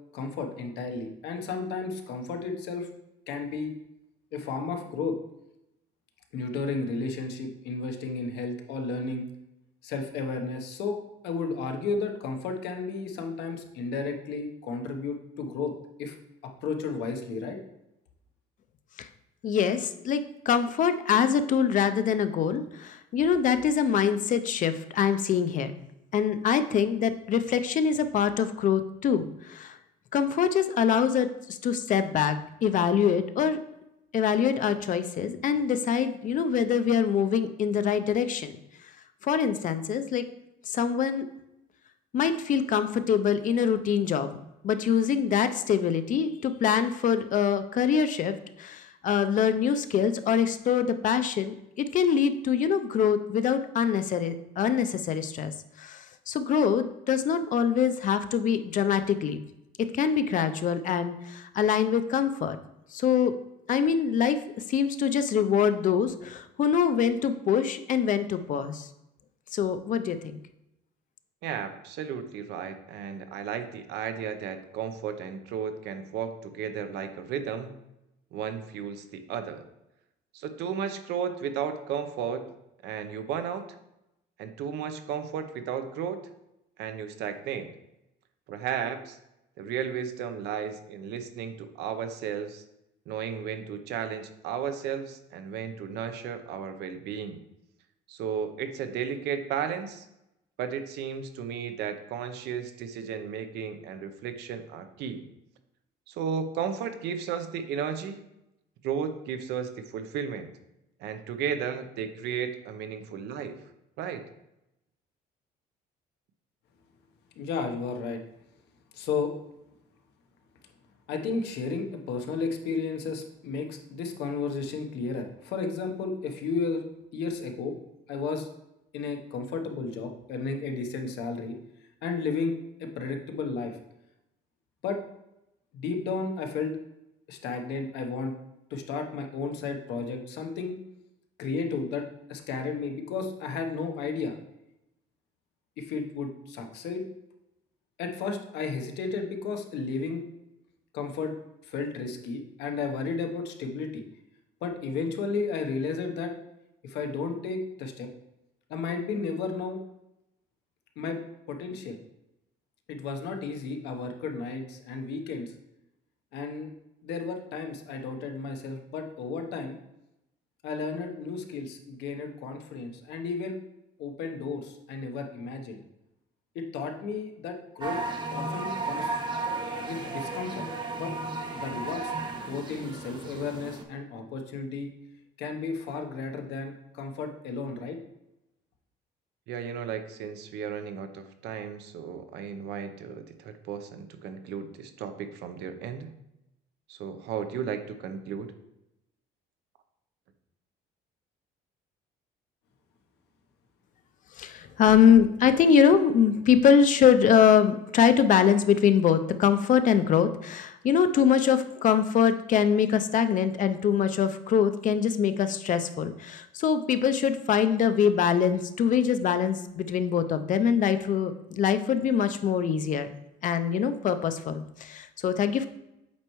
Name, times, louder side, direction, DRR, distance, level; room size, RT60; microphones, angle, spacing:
voice 1, 0.1-2.9 3.3-3.7 4.3-5.2 6.3-9.3 9.8-11.0 11.2-15.7 16.0-16.2 16.4-17.6 117.4-118.2 118.9-119.3 121.1-126.8 127.1-127.7 128.1-128.5 128.9-131.5 132.0-133.8 134.8-135.0 135.7-136.8 137.3-138.3 138.7-140.8 141.4-144.3 145.8-147.0 148.0-150.2 150.9-151.3 151.6-154.0 154.6-156.3 156.8-158.1 158.7-159.8 161.0-161.2 161.5-162.0 162.9-165.5 166.3-166.7 167.0-169.8 170.6-173.5 174.0-175.8 176.5-178.0 178.3-179.2 179.8-180.7 181.0-181.1 181.5-182.1 182.5-184.9 185.4-188.0, left 4 dB, 80° left, 4 dB, 1.0 m, -33 dB
voice 2, 19.4-25.7 26.1-29.8 30.1-33.6 34.1-38.6 39.2-40.2 40.7-41.3 42.1-44.4 44.6-59.4 59.9-62.6 62.9-63.3 63.7-64.4 64.7-68.9 69.5-70.4 204.4-223.1 223.4-225.7, left 8 dB, 50° left, 11 dB, 0.6 m, -24 dB
voice 3, 71.4-77.7 78.3-79.6 80.3-82.4 82.8-83.6 84.4-86.2 86.8-87.7 88.5-89.2 89.6-92.6 93.1-97.4 98.1-100.1 100.6-105.2 106.1-108.2 108.8-110.5 111.0-113.6 114.0-114.2 189.5-196.1 196.9-198.5, right 7 dB, 85° right, 8 dB, 0.8 m, -34 dB
sound 1, 177.8-183.8, right 3 dB, 25° right, 1.0 m, -34 dB
8.3 x 4.4 x 3.1 m, 0.88 s
cardioid pair, 110°, 17 cm